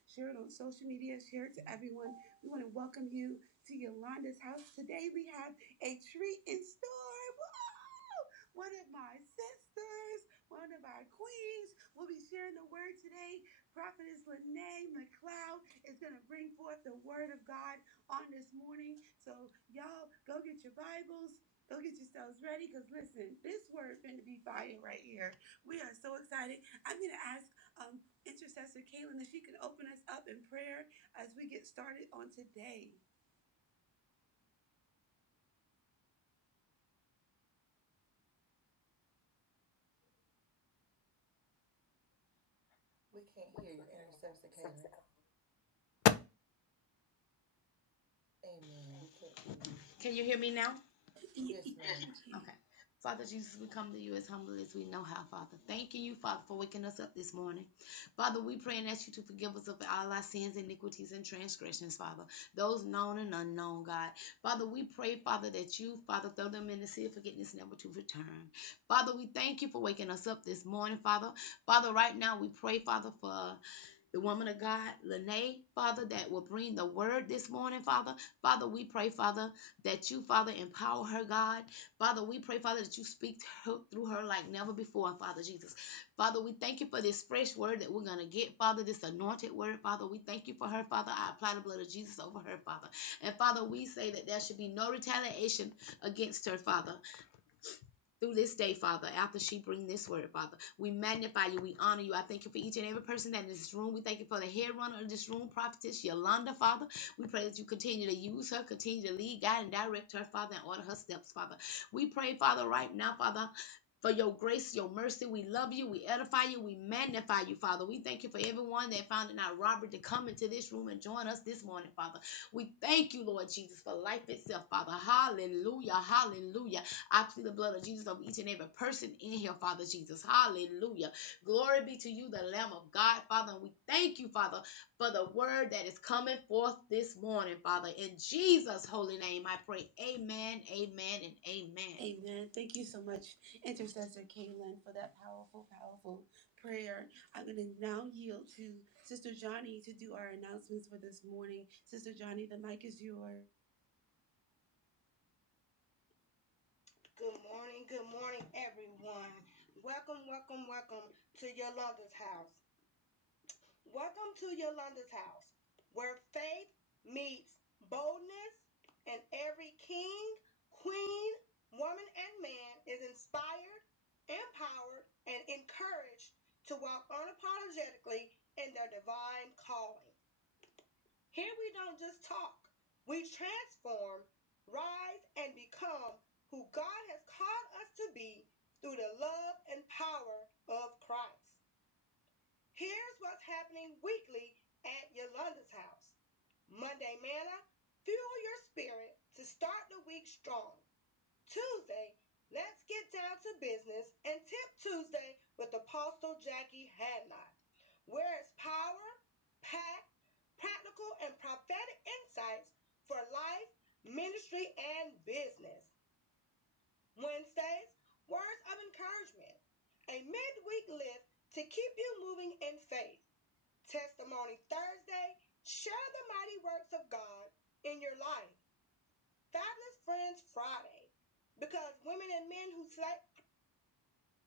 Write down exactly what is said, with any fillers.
share it on social media, share it to everyone. We want to welcome you to Yolanda's house. Today we have a treat in store. Whoa! One of my sisters, one of our queens, will be sharing the word today. Prophetess Lene McLeod is going to bring forth the word of God on this morning. So y'all go get your Bibles. Go get yourselves ready, because listen, this word is going to be fire right here. We are so excited. I'm going to ask um, Intercessor Kaylin if she can open us up in prayer as we get started on today. We can't hear you, Intercessor Kaylin. Amen. Can you hear me now? Yes, ma'am. Okay. Father Jesus, we come to you as humbly as we know how, Father. Thanking you, Father, for waking us up this morning. Father, we pray and ask you to forgive us of all our sins, iniquities, and transgressions, Father. Those known and unknown, God. Father, we pray, Father, that you, Father, throw them in the sea of forgiveness, never to return. Father, we thank you for waking us up this morning, Father. Father, right now we pray, Father, for the woman of God, Lene, Father, that will bring the word this morning, Father. Father, we pray, Father, that you, Father, empower her, God. Father, we pray, Father, that you speak to her, through her like never before, Father Jesus. Father, we thank you for this fresh word that we're going to get, Father, this anointed word, Father. We thank you for her, Father. I apply the blood of Jesus over her, Father. And, Father, we say that there should be no retaliation against her, Father, through this day, Father, after she bring this word, Father. We magnify you. We honor you. I thank you for each and every person that in this room. We thank you for the head runner of this room, Prophetess Yolanda, Father. We pray that you continue to use her, continue to lead, guide, and direct her, Father, and order her steps, Father. We pray, Father, right now, Father, for your grace, your mercy. We love you. We edify you. We magnify you, Father. We thank you for everyone that found it not robbery to come into this room and join us this morning, Father. We thank you, Lord Jesus, for life itself, Father. Hallelujah. Hallelujah. I plead the blood of Jesus over each and every person in here, Father Jesus. Hallelujah. Glory be to you, the Lamb of God, Father. And we thank you, Father, for the word that is coming forth this morning, Father. In Jesus' holy name, I pray. Amen, amen, and amen. Amen. Thank you so much, Intercessor Kaylin, for that powerful, powerful prayer. I'm going to now yield to Sister Johnny to do our announcements for this morning. Sister Johnny, the mic is yours. Good morning, good morning, everyone. Welcome, welcome, welcome to Yolanda's house. Welcome to Yolanda's house, where faith meets boldness, and every king, queen, woman, and man is inspired, empowered, and encouraged to walk unapologetically in their divine calling. Here we don't just talk, we transform, rise, and become who God has called us to be through the love and power of Christ. Here's what's happening weekly at Yolanda's house. Monday, manna, fuel your spirit to start the week strong. Tuesday, let's get down to business and Tip Tuesday with Apostle Jackie Hadnot, where it's power, packed, practical, and prophetic insights for life, ministry, and business. Wednesdays, words of encouragement, a midweek lift to keep you moving in faith. Testimony Thursday, share the mighty works of God in your life. Fabulous Friends Friday, because women and men who slay,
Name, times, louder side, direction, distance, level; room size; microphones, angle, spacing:
voice 1, 0.1-3.4 3.7-21.3 21.7-28.0 28.3-32.9 51.2-51.7 52.1-52.5 142.0-153.4, right 8 dB, 90° right, 0.6 m, -47 dB
voice 2, 43.1-44.9 48.4-49.9 51.5-52.1, right 2 dB, 20° right, 0.6 m, -55 dB
voice 3, 48.6-49.1 49.4-50.8 51.8-52.0 52.3-52.4 53.0-97.3 97.6-97.8 98.2-142.0, left 10 dB, 70° left, 0.5 m, -37 dB
voice 4, 157.2-162.5 163.6-165.5 165.9-166.7 167.0-167.4 167.8-168.5 169.1-170.4 170.7-171.4 171.7-173.8 174.3-176.3 176.6-178.3 178.6-180.1 181.3-182.5 183.1-184.2 184.7-186.2 186.5-188.4 188.8-191.4 192.7-194.5 194.8-196.1 196.7-197.6 198.1-200.8 201.5-202.1 202.5-205.3 205.6-207.5 207.8-209.1 209.6-210.0 210.6-212.6 213.1-213.7 214.0-215.8 217.2-217.9 218.3-219.5 220.1-221.2 221.5-223.2 223.9-225.3 225.6-227.5 227.8-228.5 229.5-231.1 231.6-233.4, equal, 15° left, 0.3 m, -44 dB
3.2 x 2.3 x 4.1 m
cardioid pair, 125°, 44 cm